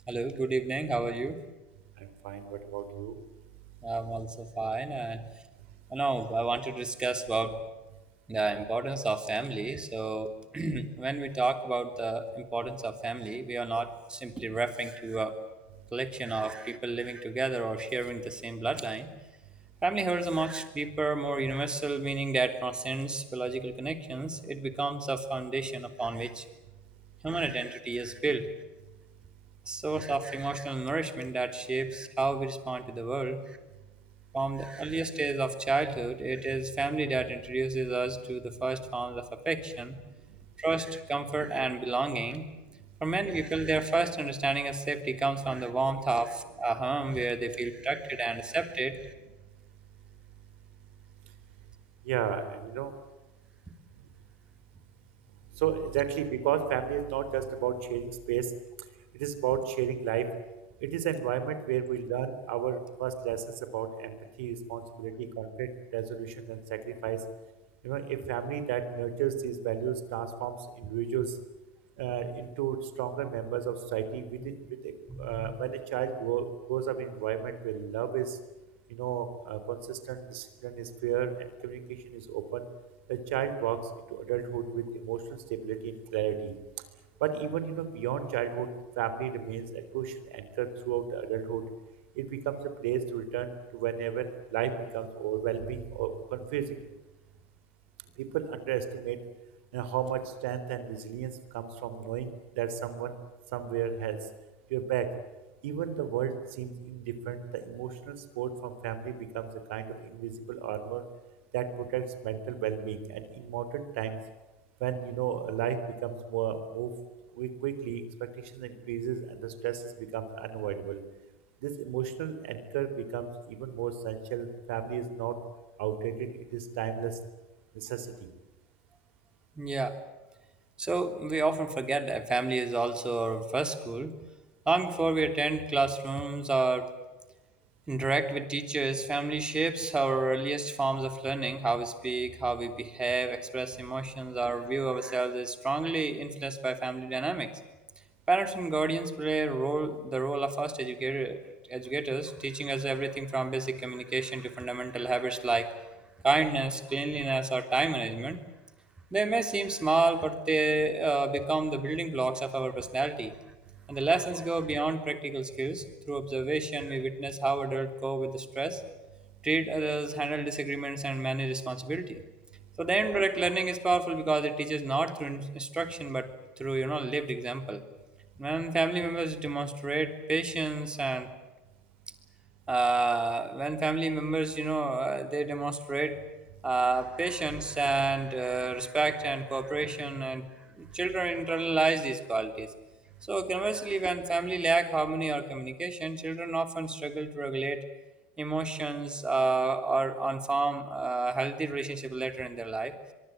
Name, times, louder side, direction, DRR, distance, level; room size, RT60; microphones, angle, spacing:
voice 1, 0.1-1.4 3.8-5.2 5.9-7.6 8.3-15.3 15.9-19.1 19.8-26.4 27.2-28.5 29.7-33.4 34.3-40.0 40.6-42.4 43.0-49.0 74.4-74.5 75.1-75.5 129.6-129.9 130.8-134.1 134.7-136.9 137.9-147.5 148.3-151.4 151.7-155.7 156.2-158.4 159.1-163.3 163.9-168.8 169.4-172.2 172.8-176.3 176.6-177.8 178.4-181.3 182.7-186.2 186.6-190.5 190.8-192.7 193.2-197.8 198.4-202.9, right 3 dB, 15° right, 7 dB, 3.4 m, -30 dB
voice 2, 2.0-3.1 45.0-45.1 52.1-52.9 55.6-58.5 59.1-60.2 60.8-67.2 67.8-71.3 72.0-74.5 74.8-74.9 75.2-78.4 78.9-81.8 82.1-82.7 83.1-83.8 84.1-86.5 87.2-91.6 92.2-94.3 94.5-96.8 98.2-99.2 99.7-103.1 103.5-104.2 104.7-105.1 105.6-111.0 111.5-114.2 114.8-115.8 116.0-116.9 117.3-118.0 118.5-119.8 120.1-121.0 121.6-125.3 125.8-127.1 127.8-128.1, right 10 dB, 85° right, 11 dB, 3.7 m, -33 dB
23.5 x 23.5 x 9.1 m, 1.1 s
supercardioid pair, 115°, 6 cm